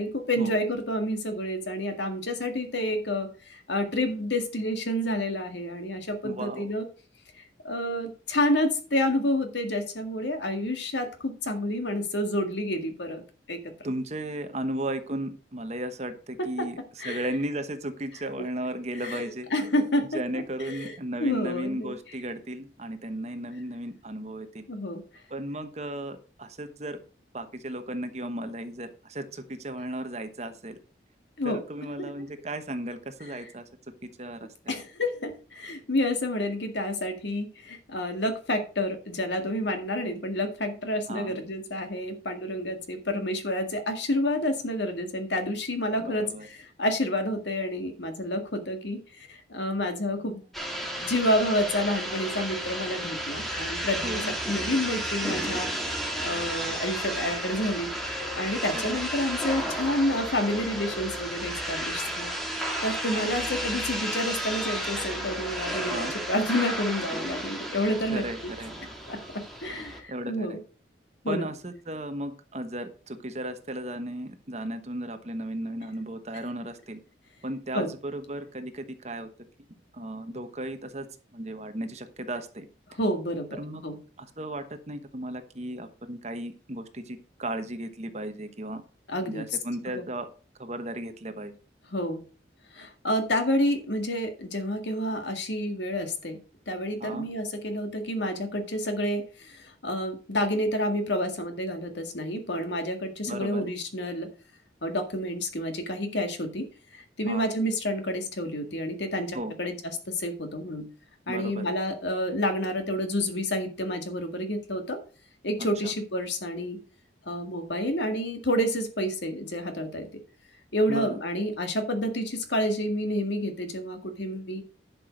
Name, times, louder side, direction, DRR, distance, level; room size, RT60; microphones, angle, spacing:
voice 1, 0.0-6.9 7.6-13.2 13.5-13.9 16.4-16.7 17.0-17.2 19.0-20.9 21.2-21.9 24.7-25.0 31.4-31.6 32.0-32.1 34.7-50.4 51.0-54.2 54.5-62.3 62.8-68.5 69.1-69.2 69.6-70.6 71.2-71.5 77.7-77.9 83.0-84.0 89.1-89.5 89.9-90.1 91.9-92.2 92.7-96.4 96.7-104.3 104.8-106.7 106.9-109.8 110.1-110.8 111.3-115.0 115.4-116.8 117.3-120.1 120.7-124.6, left 1 dB, 75° left, 6 dB, 1.9 m, -29 dB
voice 2, 6.2-6.7 13.8-16.8 17.0-19.5 20.1-24.7 25.3-27.0 27.3-30.8 31.4-33.6 34.2-34.5 41.1-41.3 46.0-46.5 54.0-54.3 58.7-59.0 63.1-63.5 65.9-66.1 68.1-68.7 70.1-70.6 71.3-77.0 77.4-79.3 79.9-81.1 81.3-82.7 83.5-83.8 84.2-88.8 89.2-90.3 90.6-91.5 97.0-97.3 103.3-103.7 107.3-107.5 109.3-109.5 111.3-111.6 115.8-115.9 120.9-121.2, right 1 dB, 35° right, 8 dB, 1.1 m, -35 dB
sound 1, 50.5-70.0, equal, ahead, 1.8 m, -33 dB
11.0 x 6.0 x 5.1 m, 0.37 s
head